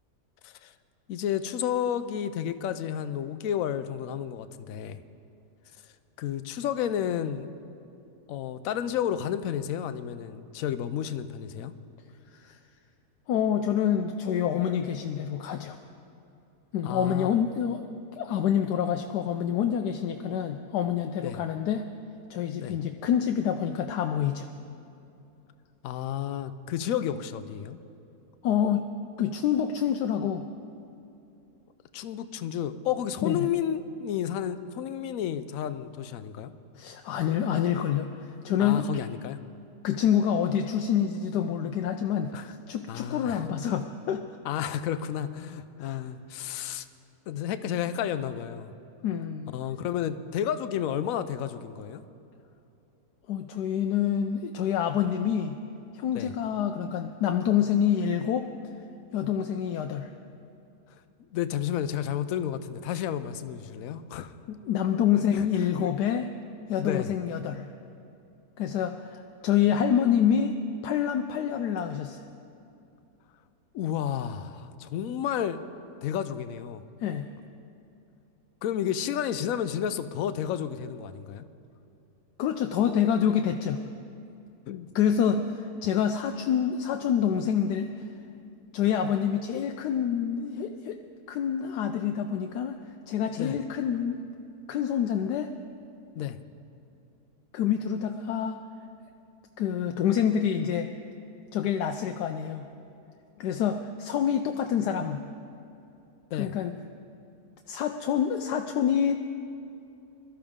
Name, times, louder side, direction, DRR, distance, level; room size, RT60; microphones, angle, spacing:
voice 1, 1.1-5.0 6.2-7.5 8.3-11.7 16.8-17.3 21.2-21.4 22.6-22.8 25.8-27.8 31.9-36.5 38.6-39.4 42.3-42.5 42.9-43.4 44.4-46.9 47.3-48.7 49.5-52.0 56.1-56.3 61.3-64.3 65.3-65.4 65.8-65.9 66.8-67.1 73.7-75.6 76.0-76.8 78.6-81.4 84.7-84.9 93.4-93.6 96.2-96.4 106.3-106.5, left 9 dB, 65° left, 11 dB, 0.9 m, -31 dB
voice 2, 13.3-15.8 16.7-17.9 18.1-21.8 22.3-24.5 28.4-28.8 29.2-30.4 33.2-33.5 36.8-38.9 39.8-44.2 45.8-46.0 49.0-49.5 53.3-55.5 55.9-58.5 59.1-60.1 64.5-66.3 66.7-67.7 68.6-70.6 70.8-72.2 77.0-77.3 82.4-83.8 84.9-88.0 88.7-91.0 91.3-92.8 93.1-94.2 94.7-95.5 97.5-98.6 99.6-100.9 101.5-102.6 103.4-105.2 106.4-106.7 107.7-109.1, left 8 dB, 85° left, 5 dB, 1.2 m, -27 dB
21.5 x 13.0 x 3.6 m, 2.8 s
omnidirectional pair, 1.7 m